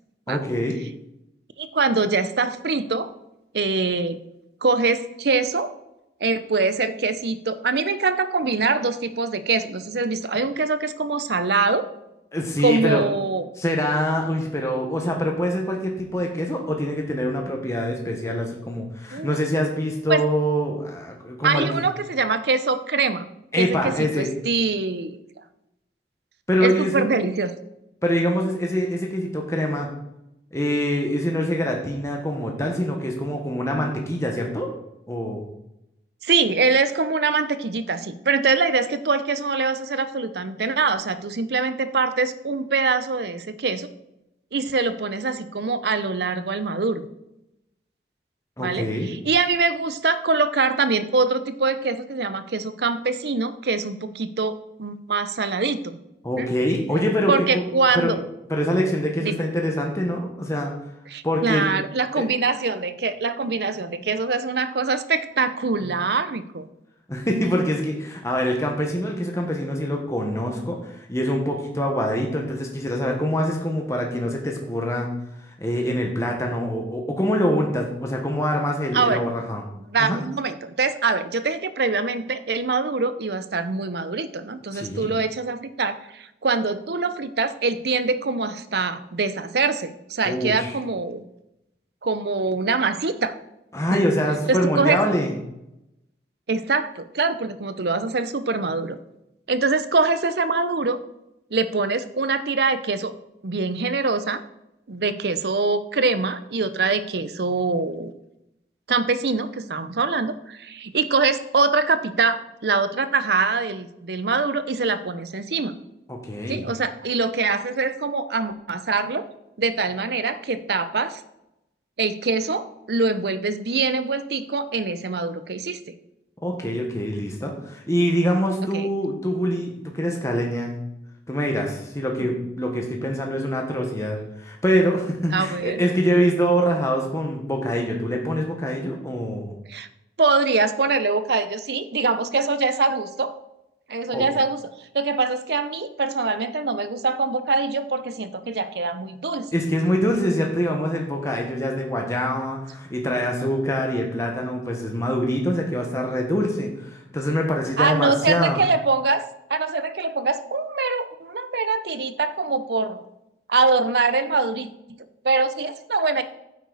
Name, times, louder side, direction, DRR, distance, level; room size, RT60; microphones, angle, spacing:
voice 1, 0.3-0.8 12.3-13.0 13.6-21.7 23.5-24.3 26.5-26.9 28.0-29.9 30.5-34.7 35.1-35.5 48.6-49.1 56.2-57.6 57.9-58.1 58.5-60.7 61.2-61.7 62.2-62.3 67.1-75.1 75.6-79.6 80.0-80.2 84.7-85.1 90.2-90.8 93.7-95.3 116.1-116.6 126.4-130.7 131.3-139.6 144.1-144.3 149.5-158.6, equal, 15° left, 1 dB, 1.3 m, -24 dB
voice 2, 1.6-3.1 3.5-4.2 4.6-5.7 6.2-11.9 12.6-13.5 19.1-19.4 20.1-20.2 21.4-23.3 23.6-25.2 26.6-27.5 36.2-43.9 44.5-47.1 48.6-55.8 56.4-56.5 57.3-58.2 59.2-59.4 61.1-66.7 78.9-79.3 79.9-91.2 92.0-93.3 93.9-94.0 94.5-95.0 96.5-99.0 99.5-101.0 101.5-103.1 103.4-104.4 104.9-108.1 108.9-115.7 116.5-119.3 119.6-121.2 122.0-125.8 128.7-128.9 132.2-132.3 135.3-135.8 139.7-139.9 140.2-143.3 143.9-144.6 144.9-149.5 157.8-159.2 159.5-163.0 163.5-164.7 165.2-166.2, right 4 dB, 75° right, 13 dB, 0.7 m, -23 dB
9.6 x 8.2 x 4.0 m, 0.84 s
head